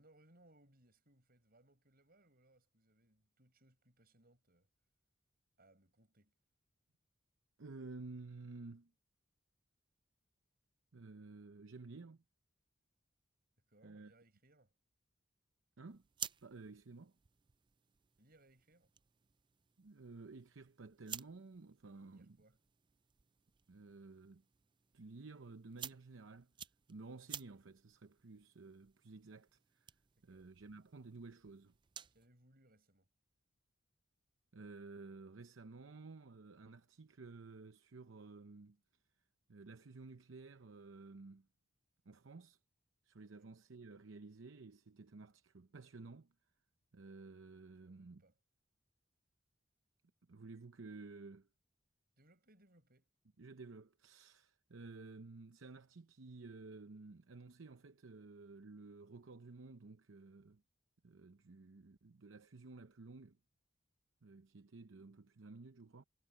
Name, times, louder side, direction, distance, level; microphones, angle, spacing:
voice 1, 0.0-4.7 5.6-6.4 13.7-14.7 18.2-18.9 22.1-22.6 30.2-30.5 32.1-33.1 43.4-43.5 47.8-48.3 52.2-53.1, right 1 dB, 50° right, 7.3 m, -69 dB
voice 2, 7.6-8.9 10.9-12.2 13.8-14.1 15.8-16.0 16.4-17.2 19.8-22.4 23.7-24.4 24.9-26.5 26.9-31.8 34.5-38.8 39.5-41.5 42.0-42.6 43.0-46.3 46.9-48.2 50.3-51.5 53.4-60.6 61.0-63.4 64.2-66.0, right 3 dB, 75° right, 0.8 m, -53 dB
sound 1, 15.9-32.3, right 9 dB, 25° right, 0.4 m, -54 dB
head